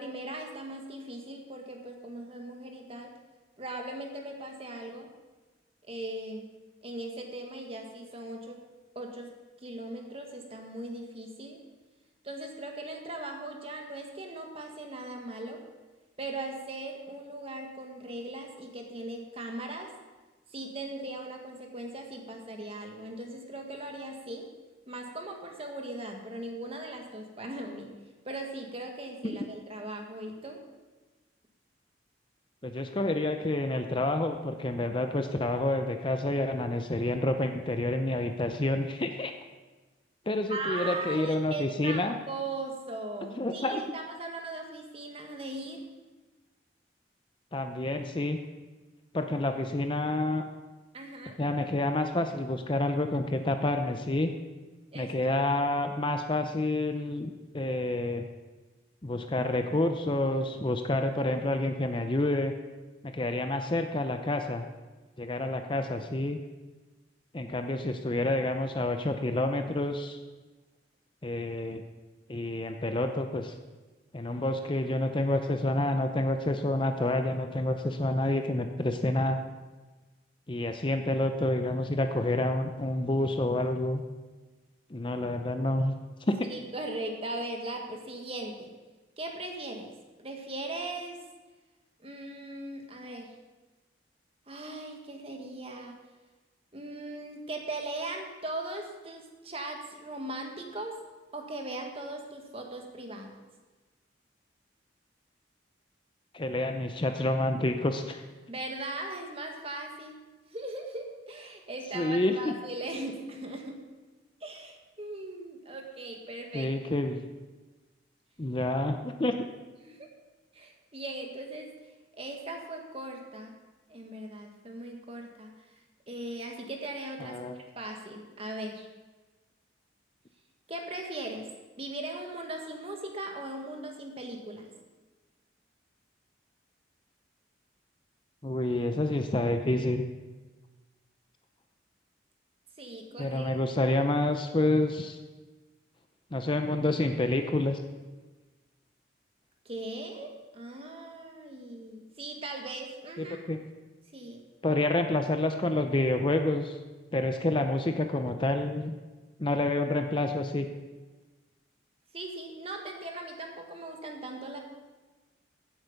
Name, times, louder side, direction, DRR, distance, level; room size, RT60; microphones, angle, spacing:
voice 1, 0.0-3.1 3.6-5.1 5.9-6.5 6.8-8.6 8.9-9.3 9.6-11.6 12.2-15.6 16.2-19.9 20.5-24.5 24.9-28.0 28.2-30.6 40.5-45.8 50.9-51.4 54.9-55.4 86.5-88.7 89.2-89.9 90.2-91.2 92.0-93.3 94.5-96.0 96.7-101.0 101.3-103.3 108.5-110.2 110.5-113.8 114.4-116.9 119.8-120.1 120.5-121.7 122.2-123.6 123.9-125.7 126.1-127.4 127.7-128.9 130.7-131.5 131.8-134.7 142.8-143.5 149.6-153.4 154.1-154.4 162.1-164.6, right 2 dB, 30° right, 3 dB, 1.7 m, -39 dB
voice 2, 32.6-39.3 40.3-42.2 43.4-43.8 47.5-48.4 49.1-50.4 51.4-54.3 54.9-58.3 59.0-62.5 63.0-64.7 65.2-66.4 67.3-70.2 71.2-71.8 72.3-73.5 74.1-79.4 80.5-84.0 84.9-86.0 86.3-86.5 106.3-108.2 111.9-112.5 116.5-117.3 118.4-119.5 127.2-127.6 138.4-140.1 143.2-145.2 146.3-147.8 153.2-153.6 154.6-156.8 157.1-158.9 159.4-160.7, left 1 dB, 25° left, 7 dB, 0.6 m, -28 dB
16.0 x 8.0 x 5.3 m, 1.2 s
head